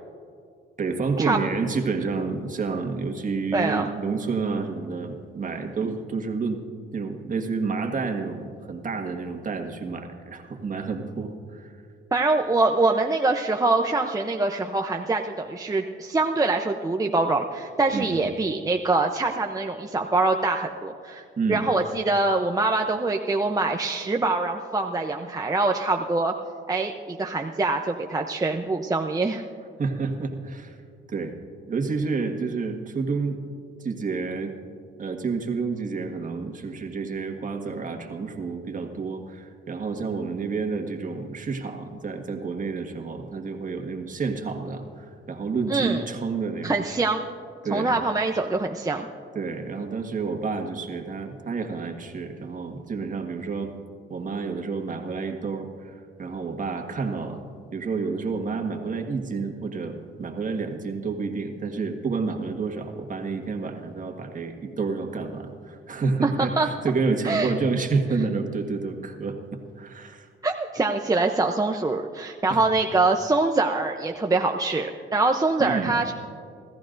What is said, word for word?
北方过年基本上像尤其农村啊什么的，买都都是论那种类似于麻袋那种很大的那种袋子去买，然后买很多。反正我我们那个时候上学那个时候寒假就等于是相对来说独立包装，但是也比那个恰恰的那种一小包要大很多。嗯、然后我记得我妈妈都会给我买十包，然后放在阳台，然后我差不多哎一个寒假就给它全部消灭。对，尤其是就是秋冬季节，呃，进入秋冬季节，可能是不是这些瓜子儿啊成熟比较多。然后像我们那边的这种市场，在在国内的时候，它就会有那种现炒的，然后论斤称的那种、嗯，很香，从它旁边一走就很香。对，然后当时我爸就是他，他也很爱吃，然后基本上比如说我妈有的时候买回来一兜，然后我爸看到了，比如说有的时候我妈买回来一斤或者买回来两斤都不一定，但是不管买回来多少，我爸那一天晚上都要把这一兜要干完。就跟有强迫症似的，在那对对对磕。想起来小松鼠，然后那个松子儿也特别好吃，然后松子儿它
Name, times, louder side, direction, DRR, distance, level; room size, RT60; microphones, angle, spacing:
voice 1, 0.8-6.6 6.9-11.7 17.9-18.3 21.4-21.6 29.8-30.8 31.1-31.3 31.7-33.4 33.8-34.5 35.0-46.7 47.6-47.9 49.3-53.7 54.1-57.4 57.7-70.3 72.5-72.6 75.6-76.0, right 4 dB, 40° right, 4 dB, 1.7 m, -29 dB
voice 2, 3.5-3.9 12.1-26.3 26.7-29.4 45.7-46.0 46.6-47.3 47.7-49.1 66.2-66.7 67.2-67.5 70.4-76.1, right 3 dB, 20° right, 3 dB, 0.7 m, -24 dB
27.5 x 14.0 x 2.6 m, 2.4 s
cardioid pair, 90°, 20 cm